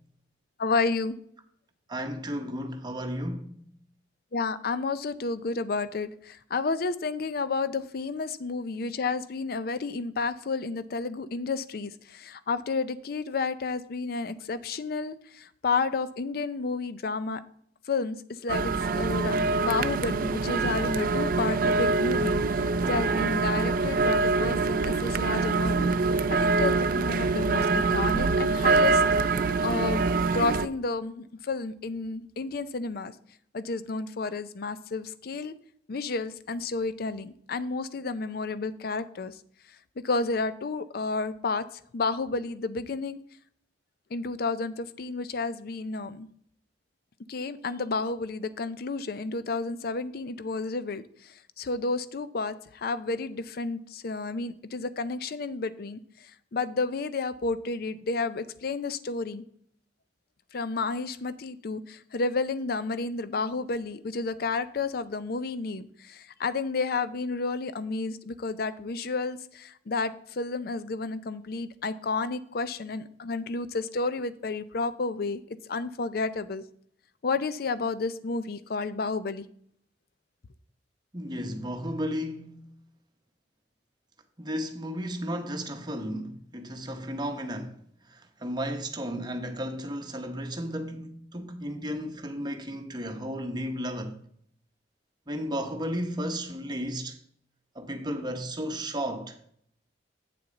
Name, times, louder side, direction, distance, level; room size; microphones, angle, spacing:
voice 1, 0.6-1.1 4.3-17.4 17.9-29.0 29.3-33.1 33.5-35.5 35.9-39.3 40.0-41.6 41.9-43.2 44.1-46.3 47.3-56.0 56.5-59.4 60.5-75.4 75.7-76.6 77.2-79.4, left 4 dB, 55° left, 0.5 m, -31 dB
voice 2, 1.9-3.6 81.1-82.7 84.4-87.8 88.1-94.2 95.3-97.2 97.7-99.4, equal, 25° right, 0.9 m, -34 dB
sound 1, 18.5-30.7, right 3 dB, 50° right, 0.4 m, -25 dB
8.5 x 6.7 x 3.9 m
head